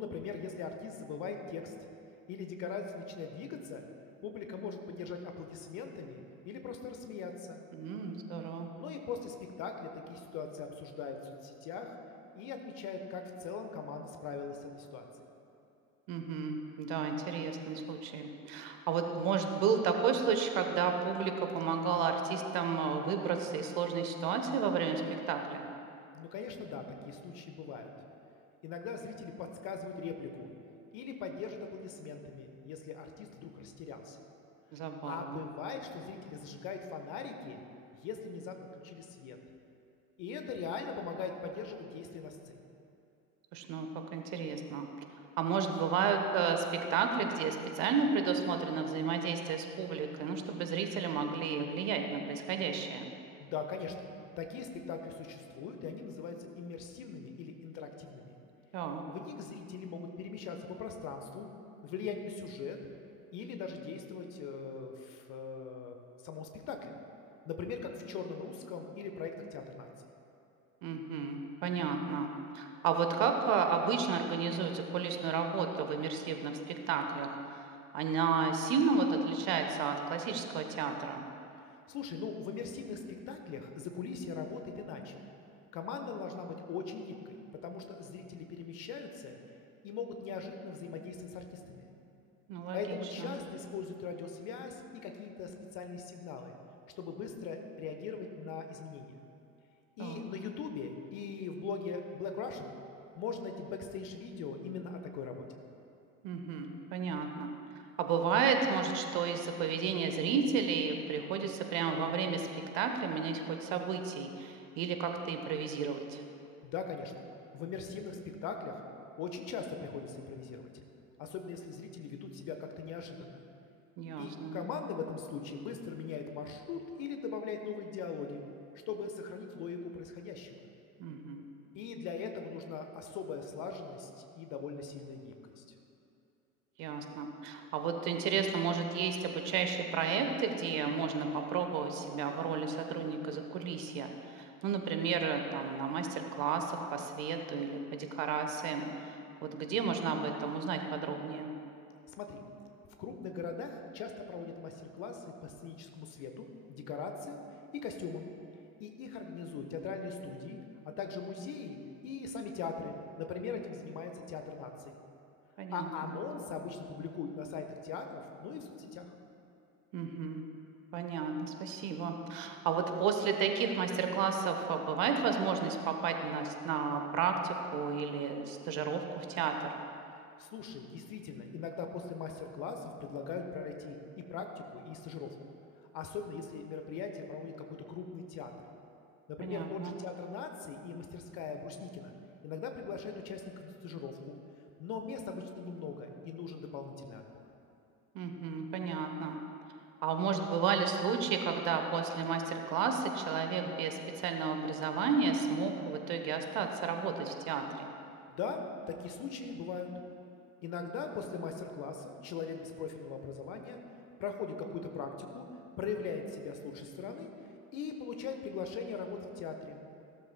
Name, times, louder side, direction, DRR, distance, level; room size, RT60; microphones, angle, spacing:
voice 1, 0.0-1.7 2.3-3.8 4.2-7.6 8.8-12.0 12.3-15.3 26.1-27.9 28.6-30.5 30.9-34.2 35.0-37.6 38.0-38.5 38.8-39.4 40.2-42.6 53.4-54.1 54.4-58.3 59.1-61.5 61.8-62.8 63.3-65.9 66.2-66.9 67.4-69.9 81.6-85.3 85.7-89.4 89.8-91.9 92.7-96.5 97.0-99.1 100.0-102.7 103.2-105.5 116.6-117.1 117.5-118.8 119.2-120.7 121.2-123.4 124.2-128.4 128.9-130.6 131.7-134.1 134.4-135.6 152.2-152.4 153.0-157.4 157.7-158.3 158.8-161.8 162.0-165.0 165.7-169.1 180.4-185.3 185.9-188.7 189.3-192.1 192.4-194.3 194.8-197.4 208.3-208.6 208.9-209.9 210.6-213.8 214.2-215.5 215.8-217.3 217.7-219.8, left 5 dB, 45° left, 5 dB, 1.2 m, -41 dB
voice 2, 7.7-8.7 16.1-25.0 25.3-25.7 34.7-35.5 43.5-44.9 45.4-53.1 58.7-59.0 70.8-72.3 72.5-77.7 77.9-81.3 92.5-93.3 100.0-100.2 106.2-107.5 108.0-116.2 124.0-124.6 131.0-131.4 136.8-149.2 149.4-151.5 165.6-166.2 169.9-170.4 170.9-179.7 189.4-190.0 198.1-199.4 200.0-207.9, right 6 dB, 50° right, 5 dB, 1.1 m, -32 dB
16.5 x 12.5 x 2.3 m, 2.6 s
figure-of-eight pair, 70°, 43 cm